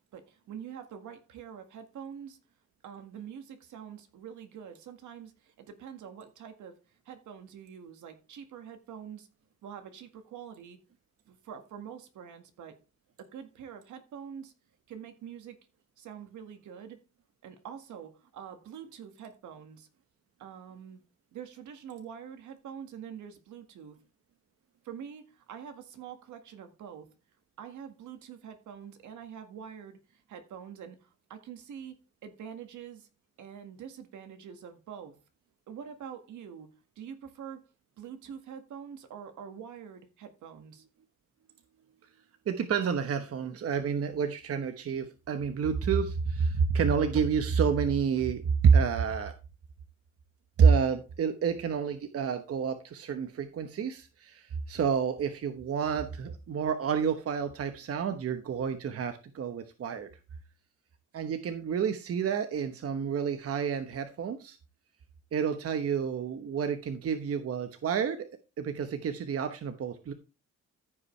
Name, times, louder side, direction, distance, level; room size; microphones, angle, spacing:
voice 1, 0.1-2.4 2.8-6.8 7.1-9.3 9.6-10.8 11.3-12.8 13.2-14.5 14.9-15.6 16.0-17.0 17.4-19.9 20.4-21.0 21.3-24.0 24.8-27.1 27.6-32.0 32.2-33.1 33.4-35.2 35.7-37.7 38.0-40.8, right 8 dB, 75° right, 1.8 m, -45 dB
voice 2, 42.5-49.3 50.6-60.1 61.1-64.6 65.3-68.3 68.6-70.1, right 6 dB, 50° right, 1.1 m, -29 dB
14.5 x 5.4 x 3.2 m
cardioid pair, 90°, 30 cm